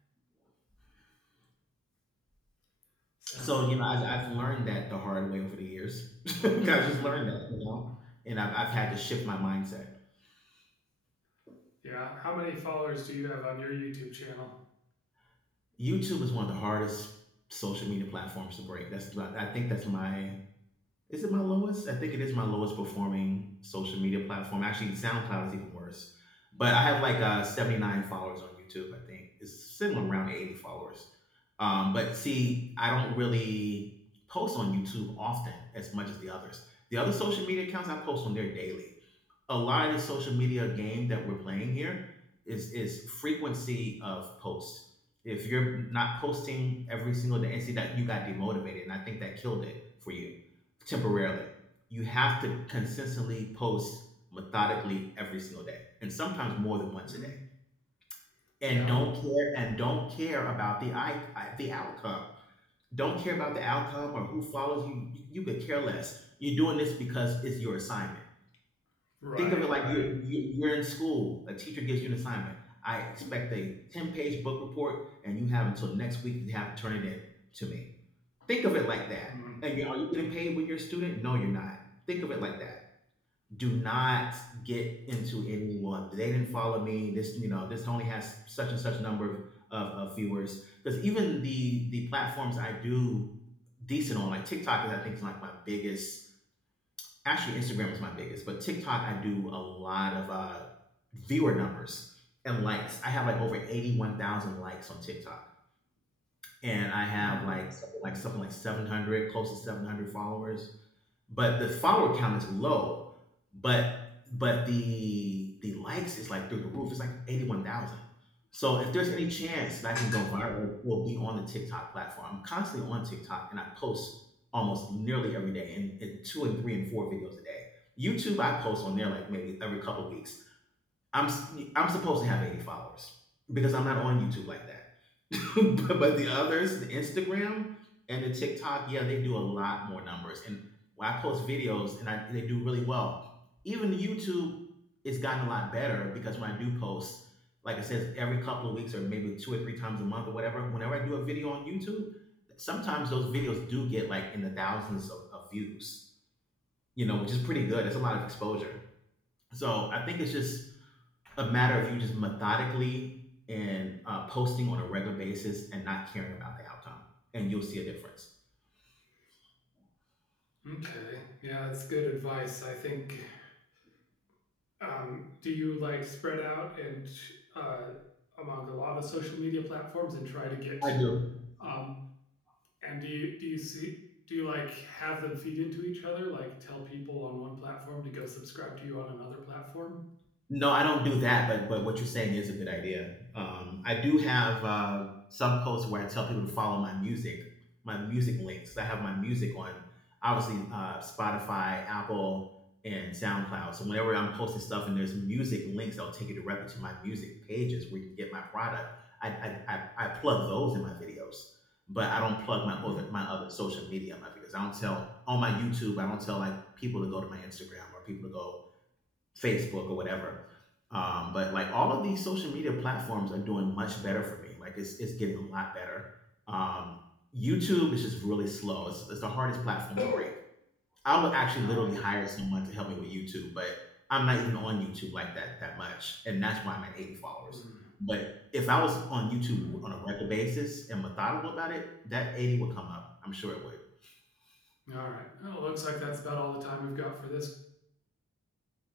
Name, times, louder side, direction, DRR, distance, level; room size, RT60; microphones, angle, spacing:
voice 1, 3.3-10.0 11.5-11.6 15.8-17.1 17.5-20.5 21.1-31.0 31.6-33.9 34.3-36.6 36.9-38.9 39.5-42.1 42.5-44.8 45.2-49.8 50.1-50.3 50.9-51.5 51.9-54.0 54.3-57.3 58.6-62.4 62.9-68.2 69.4-77.2 77.5-77.9 78.5-81.8 82.1-82.8 83.5-89.4 89.7-93.4 93.8-96.2 97.0-100.7 101.1-102.0 102.4-105.4 106.6-110.7 111.3-113.1 113.5-118.0 118.5-124.1 124.5-127.7 128.0-130.4 131.1-133.1 133.5-134.8 135.3-140.6 141.0-143.3 143.6-144.6 145.0-147.2 147.6-152.1 152.6-156.0 157.0-158.8 159.5-160.7 161.3-167.0 167.3-168.3 180.8-181.5 190.5-197.4 197.8-199.8 200.2-202.5 202.8-211.4 211.9-218.6 219.4-220.4 220.9-226.1 226.5-227.0 227.3-230.3 231.0-233.8 234.1-237.6 238.0-243.8 244.0-244.1, left 1 dB, 5° left, -1 dB, 0.3 m, -33 dB
voice 2, 6.8-7.2 11.8-14.5 50.9-51.1 57.0-57.3 58.7-59.0 69.2-70.0 73.2-73.3 79.3-79.6 107.2-107.6 119.9-120.3 170.6-173.5 174.8-178.0 178.3-180.9 181.6-182.0 182.8-184.0 184.3-190.0 212.7-213.0 230.0-230.3 231.6-232.0 237.5-237.9 239.5-239.8 244.9-247.5, left 3 dB, 65° left, 1 dB, 0.6 m, -37 dB
3.4 x 2.5 x 2.8 m, 0.73 s
head